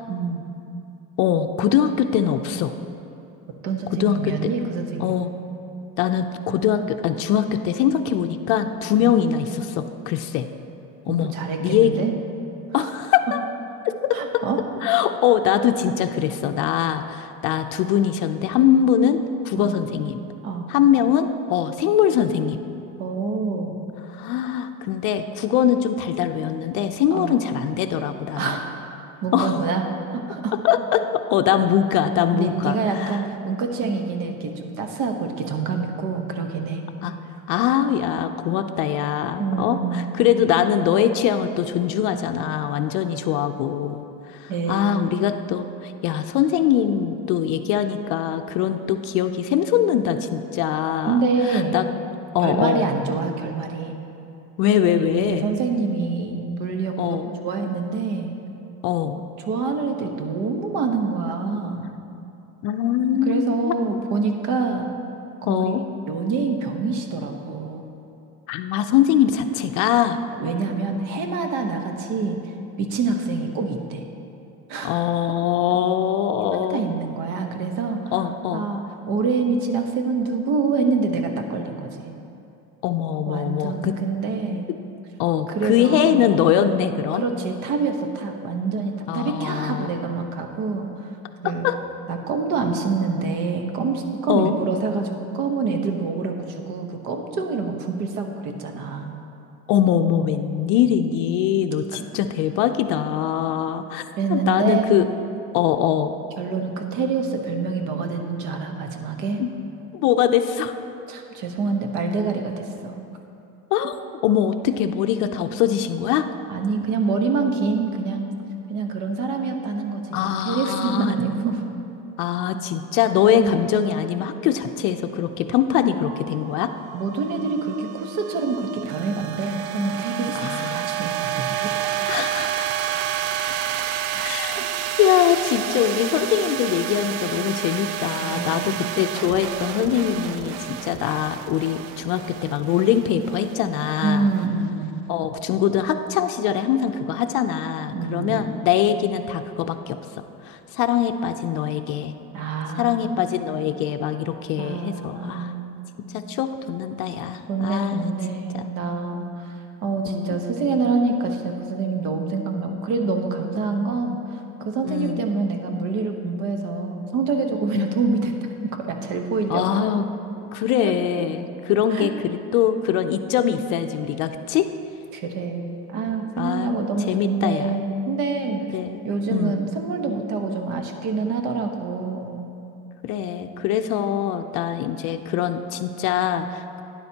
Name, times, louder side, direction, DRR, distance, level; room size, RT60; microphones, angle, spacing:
voice 1, 0.1-0.4 3.6-5.1 9.0-9.2 11.1-12.1 12.7-12.9 14.1-14.6 19.5-19.8 20.4-20.7 23.0-23.9 27.1-27.4 28.4-28.7 29.2-29.8 30.1-30.5 32.3-36.8 39.4-40.2 44.5-45.2 51.1-51.7 52.4-53.9 54.9-57.2 57.4-58.4 59.5-62.0 63.2-64.9 65.5-65.8 66.1-67.9 70.4-72.4 72.8-74.0 74.7-74.9 76.5-78.1 78.5-78.8 79.1-82.1 83.3-84.7 85.5-86.2 87.1-91.1 91.4-91.7 92.1-95.1 95.3-99.2 101.9-102.0 104.2-104.9 106.4-109.4 111.1-113.0 116.5-118.3 118.7-121.6 123.3-123.6 126.9-131.7 133.7-133.8 134.1-134.3 134.5-134.7 138.3-138.8 144.0-145.0 147.9-148.4 152.3-153.2 154.6-155.8 157.5-164.2 164.6-168.3 168.7-169.6 170.8-170.9 171.9-172.1 175.1-178.6 179.0-182.5, right 4 dB, 60° right, 5 dB, 1.1 m, -26 dB
voice 2, 1.2-2.7 4.0-4.3 5.0-5.3 6.0-10.4 11.1-11.3 11.6-11.9 12.7-13.4 13.8-14.2 14.8-20.2 20.7-22.6 24.1-28.6 29.3-29.6 30.6-33.2 37.0-37.1 37.5-44.1 44.4-51.2 51.5-51.8 52.3-52.9 54.6-55.5 57.0-57.3 58.8-59.2 62.6-63.7 65.5-65.8 68.5-70.2 74.8-76.8 78.1-78.7 82.8-83.9 85.2-87.2 89.1-89.9 91.6-91.7 94.3-94.5 99.7-104.0 104.3-105.0 105.5-106.1 109.4-109.5 109.9-110.7 113.7-114.0 114.2-116.2 120.1-121.2 122.2-126.7 130.4-130.8 132.1-132.7 134.2-134.6 135.0-144.3 145.1-150.0 150.5-152.1 152.8-155.5 156.1-158.1 158.6-158.7 160.1-160.4 164.8-165.3 167.7-168.0 169.5-170.0 170.5-174.7 176.4-176.8 177.1-177.8 178.7-179.0 179.3-179.6 183.0-186.8, left 10 dB, 60° left, 6 dB, 0.5 m, -22 dB
sound 1, 126.0-144.4, right 11 dB, 80° right, 0.5 m, -30 dB
12.0 x 9.7 x 2.9 m, 2.7 s
cardioid pair, 135°, 34 cm